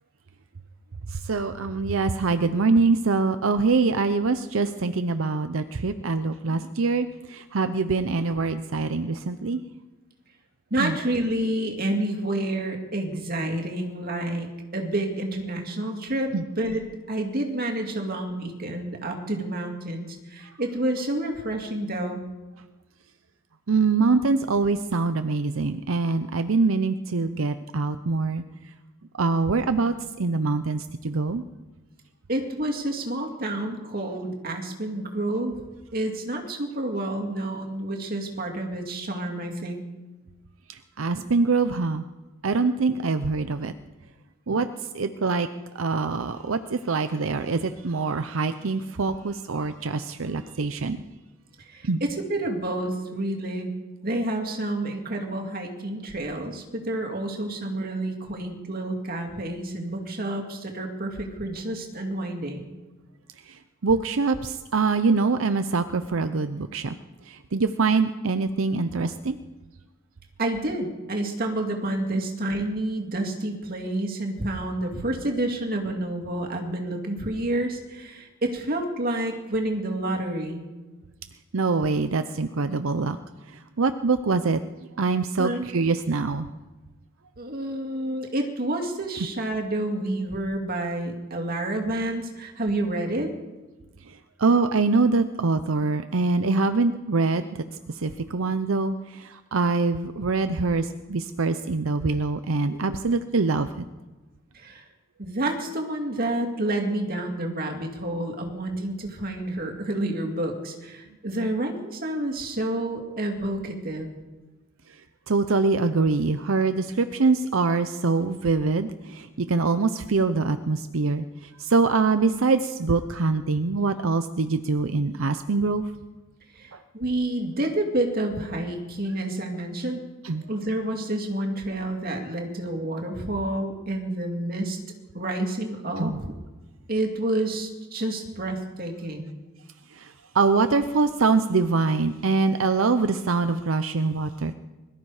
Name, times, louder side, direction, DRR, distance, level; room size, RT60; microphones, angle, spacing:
voice 1, 1.1-9.6 10.8-10.9 16.3-16.4 23.7-28.4 29.2-31.4 40.7-42.0 42.4-43.7 44.5-45.5 45.7-51.0 51.8-52.0 63.5-66.9 67.3-69.3 81.5-83.2 83.5-86.5 94.1-103.7 115.3-125.9 126.7-126.8 130.2-130.4 136.0-136.2 139.9-144.5, right 4 dB, 75° right, 10 dB, 0.7 m, -24 dB
voice 2, 10.7-14.5 14.7-16.8 17.1-22.2 32.3-35.5 35.9-39.8 51.7-53.7 54.0-62.7 70.4-80.6 85.4-85.7 87.4-93.3 104.5-104.8 105.2-114.1 126.5-130.0 130.5-134.8 135.1-136.3 136.9-139.3, right 1 dB, 45° right, 3 dB, 2.4 m, -29 dB
21.5 x 13.5 x 4.9 m, 1.2 s
head